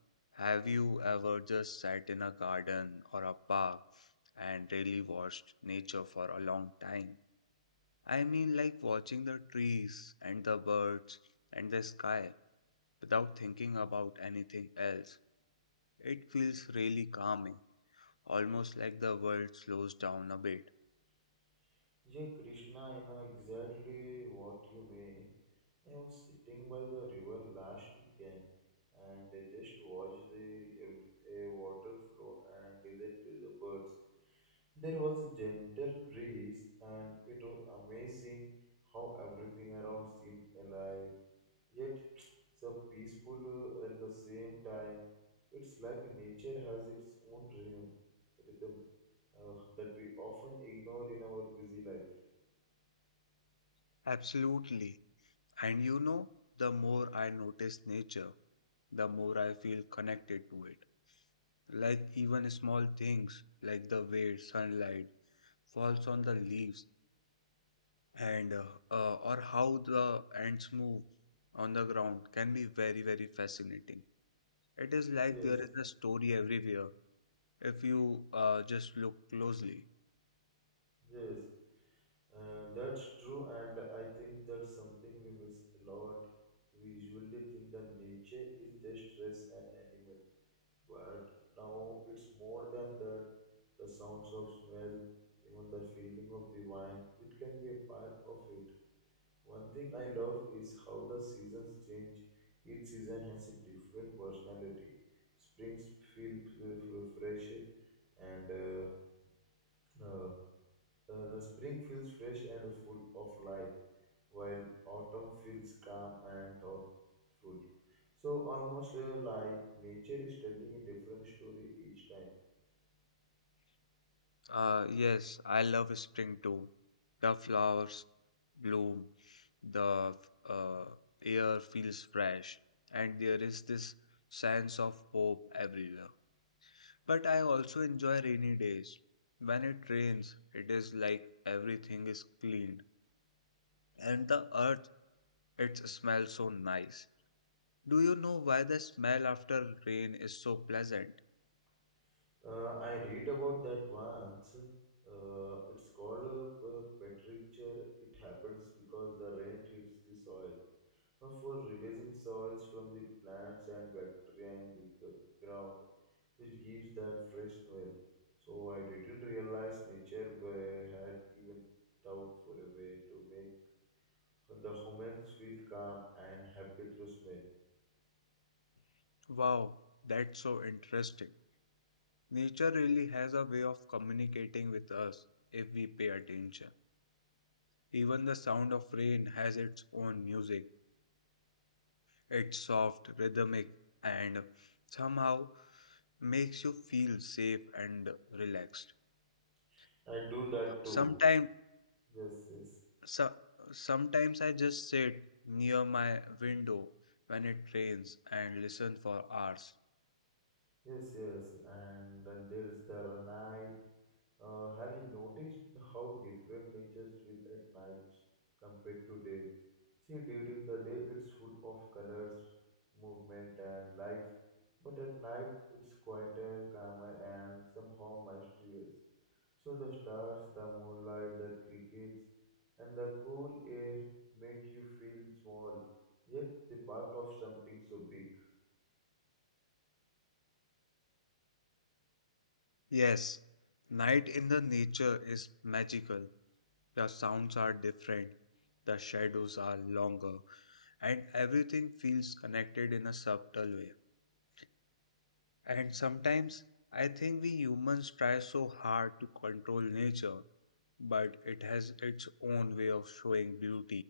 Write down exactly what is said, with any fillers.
Have you ever just sat in a garden or a park and really watched nature for a long time? I mean, like watching the trees and the birds and the sky without thinking about anything else. It feels really calming, almost like the world slows down a bit. Yeah, Krishna, I know exactly what you mean. I was sitting by the river last weekend and I just watched the a, a water flow and listened to the birds. There was a gentle breeze and it was amazing how everything around seemed alive. Yet so peaceful uh, at the same time. It's like nature has its own rhythm, rhythm uh, that we often ignore in our busy life. Absolutely. And you know, the more I notice nature, the more I feel connected to it. Like even small things like the way sunlight falls on the leaves and uh, uh, or how the ants move on the ground can be very very fascinating. It is like there is Yes, a story everywhere if you uh, just look closely. yes, uh, that's true, and I think that's something we miss a lot. We usually think that nature is just rest and animal, but now it's more than that. The sounds of smell, even the feeling of divine, it can be a part of it. One thing I love is how the seasons change. Each season has a different personality. Springs feel f- f- fresh, and uh, uh, uh, the spring feels fresh and full of life, while autumn feels calm and thoughtful. So almost uh, like nature is telling a different story each time. Uh, yes, I love spring too. The flowers bloom, the uh, air feels fresh, and there is this sense of hope everywhere. But I also enjoy rainy days. When it rains, it is like everything is cleaned, and the earth, it smells so nice. Do you know why the smell after rain is so pleasant? Uh, I read about that once. Uh, it's called a, a petricture. It happens because the rain hits the soil uh, for releasing soils from the plants and bacteria in the g- ground, which gives that fresh smell. So I didn't realize nature uh, had even doubt for a way to make the humans feel calm and happy through smell. Wow, that's so interesting. Nature really has a way of communicating with us if we pay attention. Even the sound of rain has its own music. It's soft, rhythmic, and somehow makes you feel safe and relaxed. I do that too. Sometimes, Yes, yes. so, sometimes I just sit near my window when it rains and listen for hours. Yes, yes, and then there's the night. Uh, have you noticed how different nature feels at night compared to day? See, during the day it's full of colors, movement, and life, but at night it's quieter, calmer, and somehow mysterious. So the stars, the moonlight, the crickets, and the cool air make you feel small, yet the part of something so big. Yes, night in the nature is magical. The sounds are different, the shadows are longer, and everything feels connected in a subtle way. And sometimes I think we humans try so hard to control nature, but it has its own way of showing beauty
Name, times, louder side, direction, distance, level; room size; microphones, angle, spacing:
voice 1, 0.3-3.8 4.4-7.2 8.1-11.2 11.5-12.3 13.0-15.2 16.0-17.6 18.3-20.6 54.1-55.0 55.6-56.3 56.6-58.3 58.9-60.8 61.7-65.1 65.7-66.8 68.1-71.0 71.5-74.0 74.8-76.9 77.6-79.8 124.5-126.7 127.2-128.0 128.6-130.2 130.4-132.6 132.9-133.9 134.3-136.1 136.8-139.0 139.4-142.8 144.0-144.8 145.6-147.0 147.9-151.1 179.3-179.8 180.0-181.3 182.3-185.2 185.5-186.7 187.9-190.7 192.3-193.7 194.0-198.9 201.0-201.5 203.0-206.9 207.3-209.7 242.9-243.4 243.9-246.3 247.0-248.3 248.9-253.9 254.6-254.7 255.7-256.6 256.9-260.4 261.0-264.0, left 5 dB, 80° left, 0.4 m, -35 dB
voice 2, 22.0-25.3 25.8-26.2 26.5-28.4 28.9-31.0 31.2-33.8 34.7-36.5 36.8-38.5 38.9-41.1 41.7-41.9 42.2-42.3 42.6-45.0 45.5-47.0 47.2-47.9 48.6-48.8 49.3-52.0 75.3-75.5 81.0-81.4 82.3-86.2 86.7-90.2 90.9-91.2 91.5-93.2 93.8-95.0 95.4-98.6 99.4-102.1 102.6-104.9 105.6-107.6 108.2-108.9 109.9-110.3 111.1-113.7 114.3-116.8 117.4-117.6 118.2-122.3 152.4-154.7 155.0-158.6 158.9-159.8 160.1-160.6 161.2-165.1 165.4-165.8 166.4-167.9 168.5-171.6 172.0-173.5 174.5-177.4 199.7-201.1 202.1-202.6 210.8-213.7 214.4-218.0 218.6-219.5 220.1-222.3 222.9-224.2 224.8-228.9 229.6-232.1 232.8-235.8 236.3-238.2, right 1 dB, 20° right, 5.5 m, -46 dB
9.1 x 8.2 x 8.8 m
figure-of-eight pair, 115°, 4 cm